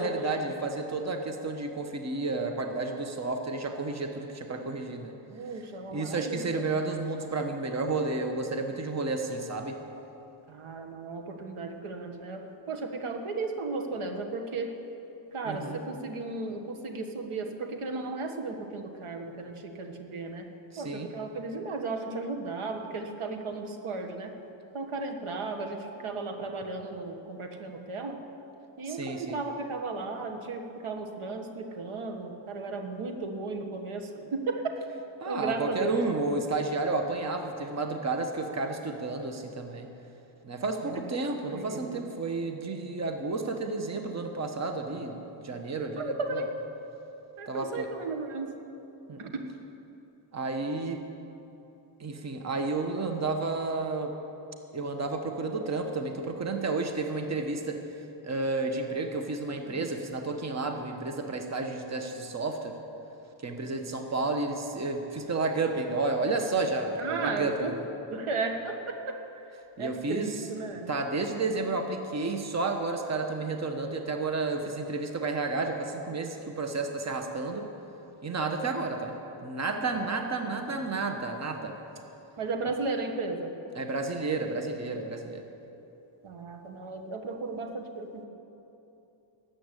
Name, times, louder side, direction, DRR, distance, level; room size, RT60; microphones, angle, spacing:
voice 1, 0.0-5.1 5.5-9.8 15.4-15.8 20.7-21.1 28.9-29.4 35.2-39.9 40.4-46.5 47.5-47.9 49.1-49.3 50.3-51.0 52.0-54.2 54.7-57.8 58.2-62.8 63.4-67.7 69.8-70.3 70.9-77.7 78.2-79.2 79.4-81.7 83.7-85.4, right 3 dB, 30° right, 5 dB, 1.2 m, -31 dB
voice 2, 5.3-6.7 10.5-14.7 15.3-20.5 20.8-24.3 24.7-28.2 28.8-34.8 35.3-36.3 40.8-41.0 41.5-42.0 46.0-46.5 47.4-48.5 49.2-49.5 59.6-59.8 67.0-67.7 68.1-69.2 69.8-70.9 80.0-80.1 82.4-83.5 86.2-88.2, right 3 dB, 75° right, 4 dB, 1.4 m, -35 dB
13.5 x 8.0 x 9.8 m, 3.0 s
wide cardioid pair, 105°, 50 cm